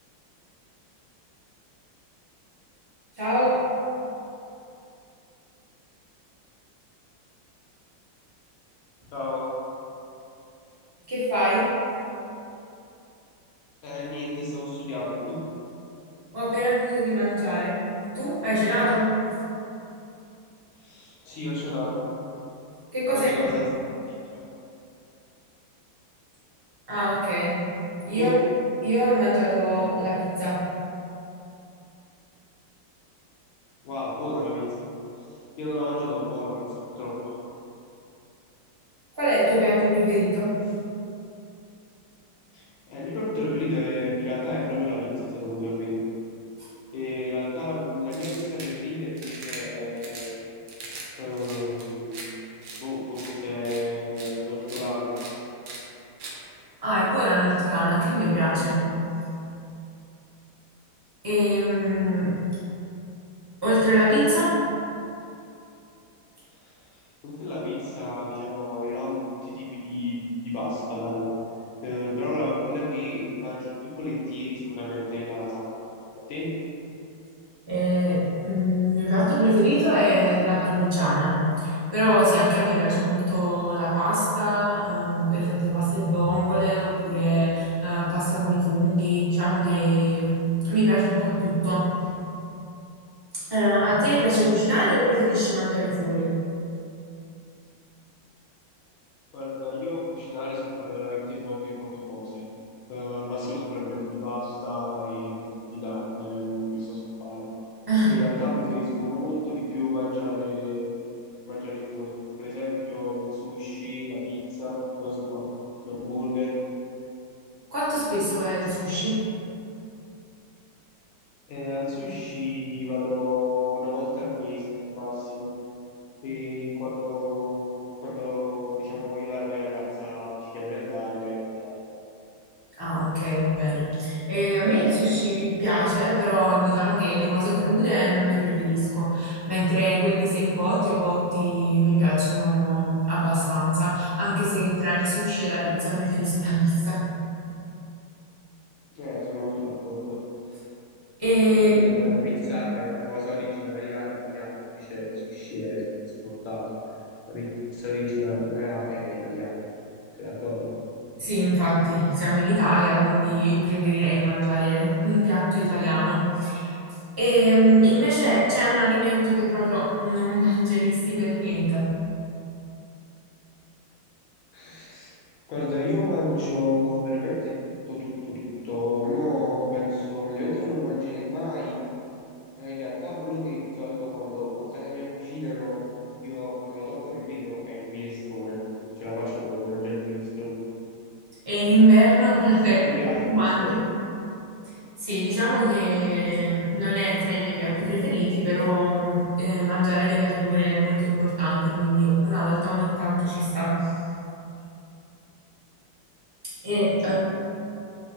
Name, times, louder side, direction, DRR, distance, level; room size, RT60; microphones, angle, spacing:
voice 1, 3.1-3.7 11.1-11.7 16.3-17.8 18.1-19.1 22.9-23.3 26.9-27.6 28.1-28.4 28.8-30.6 39.2-40.5 56.8-58.9 61.2-62.4 63.6-64.6 77.7-92.1 93.3-96.3 107.9-108.2 117.7-119.2 132.8-147.0 151.2-152.1 161.2-166.8 167.2-171.9 191.5-192.8 193.2-193.8 195.0-203.9 206.4-207.1, equal, 30° right, -11 dB, 0.4 m, -23 dB
voice 2, 9.1-9.5 13.8-15.4 20.8-22.0 23.1-23.7 24.3-24.4 28.1-28.3 33.8-34.9 35.6-37.3 42.5-46.0 46.9-50.4 51.2-52.3 52.8-55.1 66.6-66.7 67.2-71.3 71.8-75.7 76.3-76.5 99.3-102.4 102.9-107.5 108.1-111.0 111.4-115.5 115.8-116.6 121.5-125.5 126.2-127.7 128.0-131.8 148.9-150.2 150.5-150.6 151.6-155.8 156.2-156.7 157.3-159.5 160.2-160.7 174.5-175.1 175.5-177.5 177.9-181.8 182.6-185.9 186.2-190.6 192.7-193.8 207.0-207.1, left 2 dB, 85° left, -6 dB, 1.6 m, -31 dB
Pepper Grinder, 48.1-48.7 49.2-49.6 50.0-50.3 50.7-51.1 51.3-52.2 52.6-52.8 53.1-53.3 53.6-53.8 54.1-54.3 54.6-54.8 55.2-55.3 55.7-55.8 56.2-56.3, right 3 dB, 80° right, 1.4 m, -39 dB
3.8 x 3.0 x 2.7 m, 2.7 s
omnidirectional pair, 2.2 m